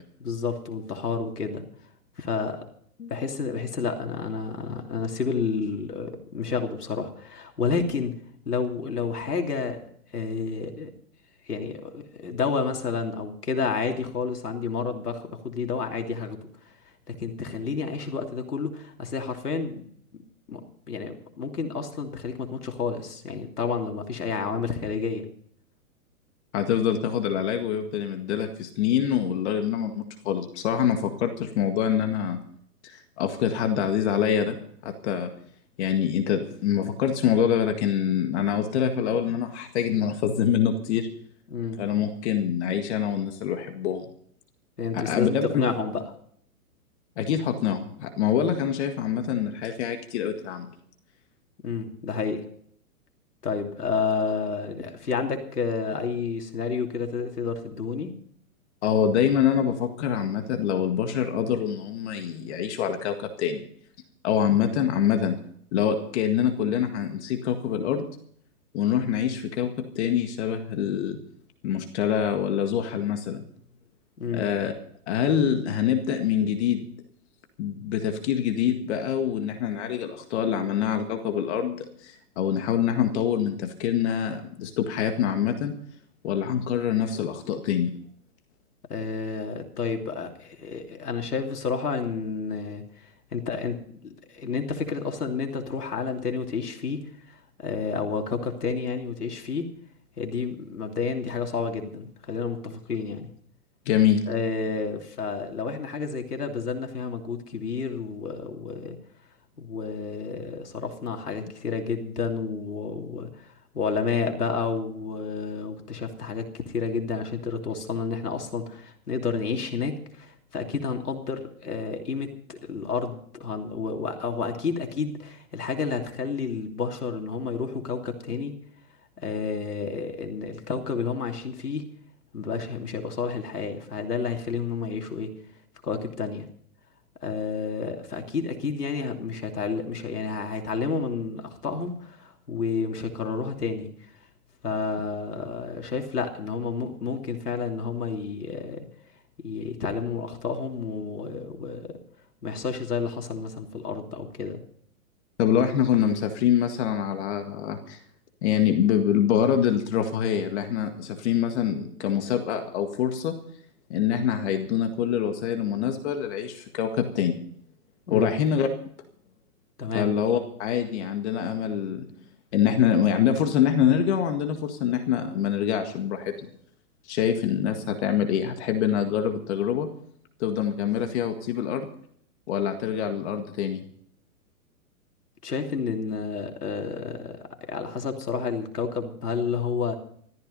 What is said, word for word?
بالظبط، وانتحار وكده. فبحس بحس لا، انا انا انا اسيب ال- مش هاخده بصراحه. ولكن لو لو حاجه آه، يعني دواء مثلا او كده عادي خالص، عندي مرض باخ- باخد ليه دواء عادي هاخده. لكن تخليني اعيش الوقت ده كله، اصل هي حرفيا م- يعني ممكن اصلا تخليك ما تموتش خالص، يعني طبعا لو ما فيش اي عوامل خارجيه. هتفضل تاخد العلاج ويفضل يمدلك في سنين، والله ان انا ما تموتش خالص. بصراحة انا ما فكرتش في موضوع ان انا افقد حد عزيز عليا ده حتى. يعني انت ما فكرتش في الموضوع ده، لكن انا قلت لك في الاول ان انا هحتاج ان انا اخزن منه كتير. فانا امم. ممكن اعيش انا والناس اللي بحبهم. انت بس أ- لازم بجد انا تقنعهم بقى. اكيد هقنعهم. ما بقول لك انا شايف عامة ان الحياة فيها حاجات كتير قوي تتعمل. امم، ده حقيقي. طيب آه في عندك آه اي سيناريو كده تقدر تقدر تدوني؟ اه دايما انا بفكر عامة لو البشر قدروا ان هم يعيشوا على كوكب تاني، او عامة عامة لو كأننا كلنا هنسيب كوكب الارض ونروح نعيش في كوكب تاني شبه ال- المشتري ولا زحل مثلا. امم. آه، هل هنبدأ من جديد بتفكير جديد بقى، وإن إحنا نعالج الأخطاء اللي عملناها على كوكب الأرض، أو نحاول إن إحنا نطور من تفكيرنا أسلوب حياتنا عامة، ولا هنكرر نفس الأخطاء تاني؟ آه طيب آه انا شايف بصراحة ان آه، انت ان ان انت فكرة اصلا ان انت تروح عالم تاني وتعيش فيه، آه او كوكب تاني يعني وتعيش فيه، هي دي مبدئيا دي حاجة صعبة جدا، خلينا متفقين يعني. جميل. آه فلو احنا حاجة زي كده بذلنا فيها مجهود كبير و... و... وصرفنا حاجات كتيرة جدا و... و... وعلماء بقى و... واكتشفت حاجات كتيرة جدا عشان تقدر توصلنا ان احنا اصلا نقدر نعيش هناك. فاكيد هنقدر آه، قيمة الارض هن... و... و... واكيد اكيد الحاجة اللي هتخلي البشر ان هم يروحوا كوكب تاني، آه، ان الكوكب اللي هم عايشين فيه مبقاش مش هيبقى صالح للحياة، فده اللي هيخليهم ان هم يعيشوا ايه في كواكب تانية. آه، فاكيد اكيد يعني ه- مش هيتعلم مش هي- يعني ه- هيتعلموا من اخطائهم ومش هيكرروها تاني. فشايف لا ان هم مم- ممكن فعلا ان هم ي- يتعلموا من اخطائهم و- وما يحصلش زي اللي حصل مثلا في الارض او كده. طب لو إحنا كنا مسافرين مثلا على، يعني ب- ب- بغرض الرفاهية، اللي إحنا مسافرين مثلا كمسابقة أو فرصة إن إحنا هيدونا كل الوسائل المناسبة للعيش في كوكب تاني امم. ورايحين نجرب. فاللي تمام. هو عادي عندنا امل ان احنا يعني عندنا فرصة ان احنا نرجع، وعندنا فرصة ان احنا ما نرجعش براحتنا. شايف الناس هتعمل ايه؟ هتحب انها تجرب التجربة تفضل مكملة فيها وتسيب الارض، ولا هترجع للارض تاني؟ شايف ان إن، آه، على حسب صراحة الكوكب، هل هو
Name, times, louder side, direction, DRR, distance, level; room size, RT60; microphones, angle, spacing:
voice 1, 0.2-1.6 2.2-2.6 3.0-8.2 8.4-9.8 10.1-10.9 11.5-16.4 17.1-19.8 20.1-20.2 20.5-20.6 20.9-25.3 41.5-41.8 44.8-46.0 51.6-52.4 53.4-58.1 74.2-74.5 88.9-93.1 93.3-97.0 97.3-99.7 100.2-103.3 104.3-109.0 109.6-128.5 129.2-131.8 132.3-135.3 135.8-136.5 137.2-143.9 144.6-148.8 149.4-151.9 152.4-154.6 168.1-168.3 169.8-170.1 185.4-187.4 187.7-190.0, left 5 dB, 90° left, 4 dB, 3.1 m, -30 dB
voice 2, 26.5-32.4 32.8-34.6 34.8-35.3 35.8-41.1 41.8-44.1 44.9-45.7 47.2-50.7 58.8-63.6 64.2-65.4 65.7-68.1 68.7-71.2 71.6-73.4 74.3-74.7 75.1-76.8 77.6-85.7 86.2-87.9 103.9-104.2 155.4-158.0 158.4-163.4 163.9-167.4 168.1-168.7 169.9-172.1 172.5-176.5 177.1-179.9 180.4-181.9 182.5-183.8, left 9 dB, 45° left, 6 dB, 1.9 m, -25 dB
14.5 x 14.0 x 5.4 m, 0.63 s
hypercardioid pair, 135°, 45 cm